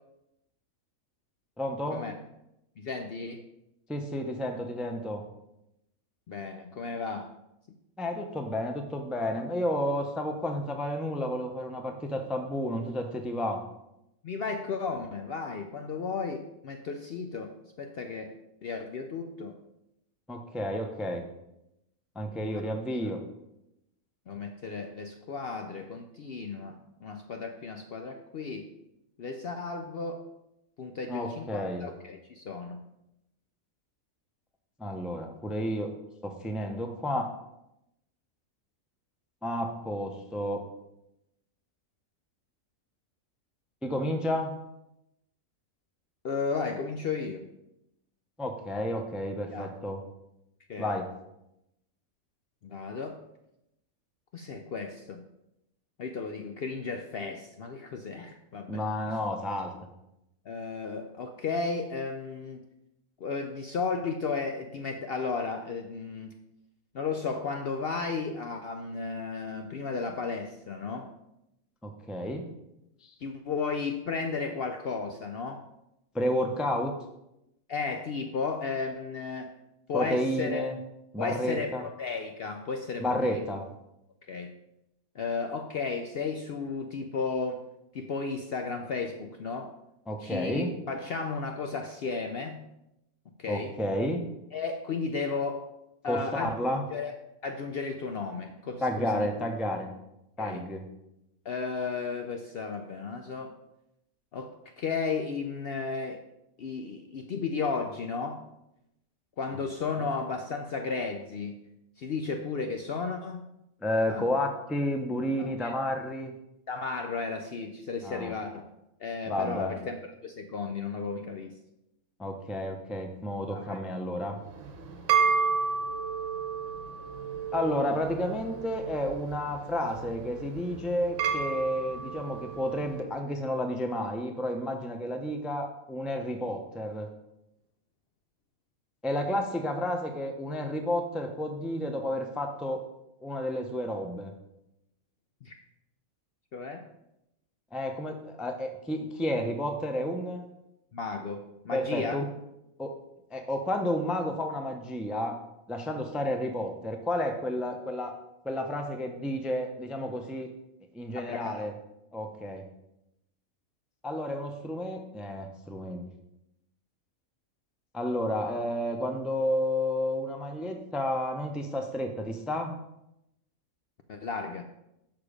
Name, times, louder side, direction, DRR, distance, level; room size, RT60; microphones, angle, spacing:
voice 1, 1.6-2.1 3.9-5.2 8.0-13.6 20.3-21.2 22.2-23.2 31.1-31.9 34.8-35.9 36.2-37.3 39.4-40.6 43.8-44.5 48.4-50.0 50.8-51.1 58.7-59.7 71.8-72.5 73.0-73.1 76.1-76.9 79.9-80.8 81.1-81.8 83.0-83.6 90.1-90.7 93.5-94.3 96.1-96.8 98.8-99.9 100.4-100.8 113.8-116.3 118.0-118.3 119.3-119.7 122.2-124.4 127.5-137.1 139.0-142.8 143.2-144.3 147.7-150.4 151.7-152.3 152.8-153.0 153.3-155.4 155.7-158.1 158.4-160.5 160.9-161.7 162.1-162.6 164.0-166.1 167.9-172.7, left 1 dB, ahead, 5 dB, 0.4 m, -31 dB
voice 2, 2.8-3.4 6.3-7.3 14.2-18.4 18.6-19.6 22.5-22.6 24.3-28.7 29.2-30.2 30.8-32.8 46.2-47.5 49.5-49.7 50.7-50.9 52.6-53.2 54.3-55.2 56.0-58.8 60.5-62.6 63.2-66.3 66.9-71.1 73.2-75.6 77.7-79.5 79.9-80.7 81.2-83.4 84.3-84.5 85.1-87.6 87.9-89.7 90.2-92.6 93.4-93.7 94.5-95.7 96.0-96.5 96.9-97.1 97.4-99.3 100.4-100.6 101.5-103.5 104.3-104.5 104.8-106.2 106.6-108.4 109.4-111.6 112.0-113.4 114.1-114.2 115.4-115.7 116.7-118.5 119.0-120.0 120.2-121.6 123.5-123.8 145.4-145.5 146.5-146.8 150.9-152.2 161.1-161.7 174.1-174.6, left 4 dB, 60° left, 5 dB, 0.6 m, -34 dB
sound 1, 124.5-133.0, right 6 dB, 65° right, 1.1 m, -31 dB
6.9 x 5.8 x 4.9 m, 0.85 s
omnidirectional pair, 1.5 m